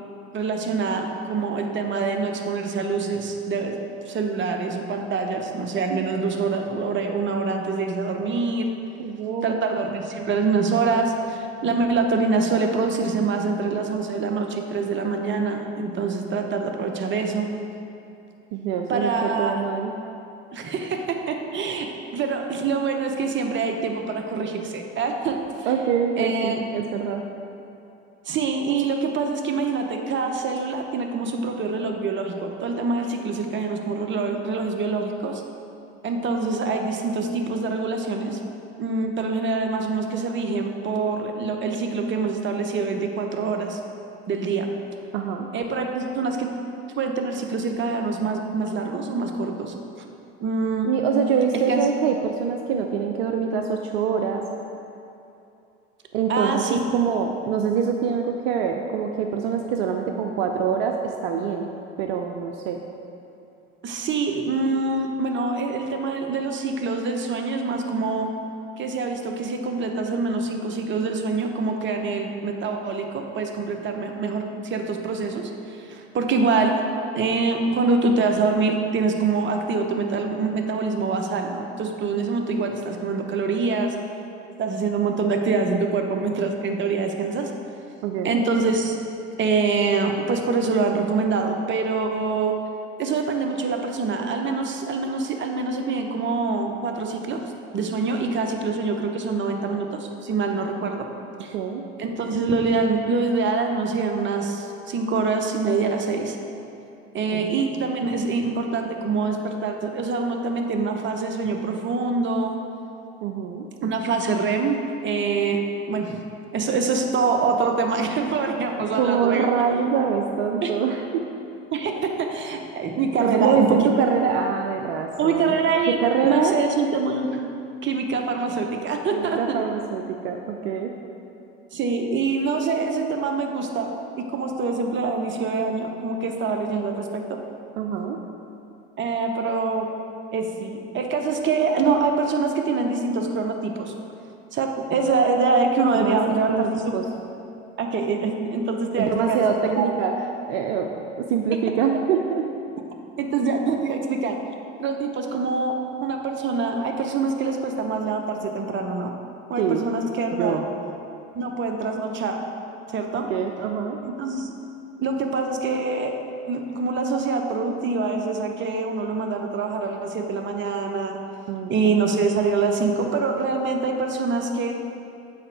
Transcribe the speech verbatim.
relacionada como el tema de no exponerse a luces de celulares o pantallas, no sé, al menos dos horas, una hora antes de irse a dormir, tratar de dormir siempre a las mismas horas. La melatonina suele producirse más entre las once de la noche y tres de la mañana, entonces tratar de aprovechar eso. Yo para... Pero lo bueno es que siempre hay tiempo para corregirse. Ok, eh, es verdad. Sí, y lo que pasa es que imagínate, cada célula tiene como su propio reloj biológico. Todo el tema del ciclo circadiano es como reloj, relojes biológicos. Entonces hay distintos tipos de regulaciones, pero en general además unos que se rigen por lo, el ciclo que hemos establecido, veinticuatro horas del día. Ajá. Eh, pero hay personas que pueden tener ciclos circadianos más, más largos o más cortos. Mm, y, o sea, yo he visto que, que hay personas que no tienen que dormir las ocho horas. Entonces, ah, sí. como, no sé si eso tiene algo que ver, como que hay personas que solamente con cuatro horas está bien, pero no sé. Sí, mmm, bueno, el, el tema de, de los ciclos del sueño es más como que se ha visto que si completas al menos cinco ciclos del sueño, como que a nivel metabólico puedes completar mejor ciertos procesos, porque igual eh, cuando tú te vas a dormir tienes como activo tu metal, metabolismo basal, entonces tú en ese momento igual estás quemando calorías, estás haciendo un montón de actividades en tu cuerpo mientras en teoría descansas. Okay. Entonces, eh, pues por eso lo han recomendado, pero eso depende mucho de la persona. Al menos, al menos, al menos se miden como cuatro ciclos de sueño y cada ciclo de sueño creo que son noventa minutos, si mal no recuerdo. Okay. Entonces lo ideal, lo ideal no serían unas cinco horas y media a las seis. Eh, y también es importante como despertar, o sea, uno también tiene una fase de sueño profundo, Uh-huh. una fase R E M, eh, bueno, eso, eso es todo otro tema que podríamos hablar luego. Mi carrera, ¿es tu carrera? Ah, verdad. O mi carrera, ¿qué carrera? No sé, es un tema, química farmacéutica. La farmacéutica, ok. Sí, y no sé, ese tema me gusta, y como estuve desempleada a inicio de año, como que estaba leyendo al respecto. Uh-huh. eh, pero... Es, sí. El caso es que no, hay personas que tienen distintos cronotipos. O sea, esa idea de que uno debería levantarse sus cosas. Ok, entonces te es demasiado técnica, eh, simplifica. Entonces ya te voy a explicar. Cronotipos como una persona, hay personas que les cuesta más levantarse temprano, ¿no? O hay sí. personas que no, no pueden trasnochar, ¿cierto? Okay. Uh-huh. Entonces, lo que pasa es que como la sociedad productiva es esa que uno lo mandan a trabajar a las siete de la mañana y no sé, salir a las cinco, pero realmente hay personas que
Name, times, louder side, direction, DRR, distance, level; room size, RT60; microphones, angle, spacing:
voice 1, 0.3-3.8 4.1-8.7 9.4-17.5 18.9-19.6 20.5-21.9 22.1-25.7 26.2-26.6 28.3-35.4 36.0-38.4 38.8-43.8 44.3-44.7 45.5-46.5 47.0-49.7 50.4-50.9 51.7-51.9 56.3-56.8 63.8-68.3 68.8-75.4 75.7-76.8 77.1-83.9 84.6-87.5 88.2-89.0 89.4-92.5 93.0-97.4 97.7-101.1 101.4-101.5 102.0-106.4 107.1-112.6 113.8-114.8 115.0-115.6 115.9-116.2 116.5-119.5 120.6-120.7 121.7-123.8 125.2-126.0 126.2-127.4 127.8-129.4 131.7-134.0 134.3-137.1 139.0-139.9 140.3-143.9 144.5-146.9 147.8-149.9 153.2-154.4 154.8-159.1 159.5-160.6 161.3-162.4 162.9-163.3 164.0-164.5 165.0-171.2 171.7-174.7, right 4 dB, 35° right, 4 dB, 0.8 m, -25 dB
voice 2, 9.0-9.8 18.5-19.9 25.7-27.2 45.1-45.5 50.9-54.4 56.1-61.7 62.0-62.8 88.0-88.4 101.5-101.8 107.3-107.5 113.2-113.7 118.2-118.5 119.0-121.3 123.2-125.5 125.9-126.6 129.1-130.9 137.8-138.2 145.9-146.2 146.5-147.1 149.0-150.2 150.5-152.5 159.6-159.8 160.4-160.7 163.3-164.0 171.5-172.0, right 7 dB, 70° right, 4 dB, 0.5 m, -24 dB
7.4 x 4.2 x 4.6 m, 2.7 s
hypercardioid pair, 65°, 32 cm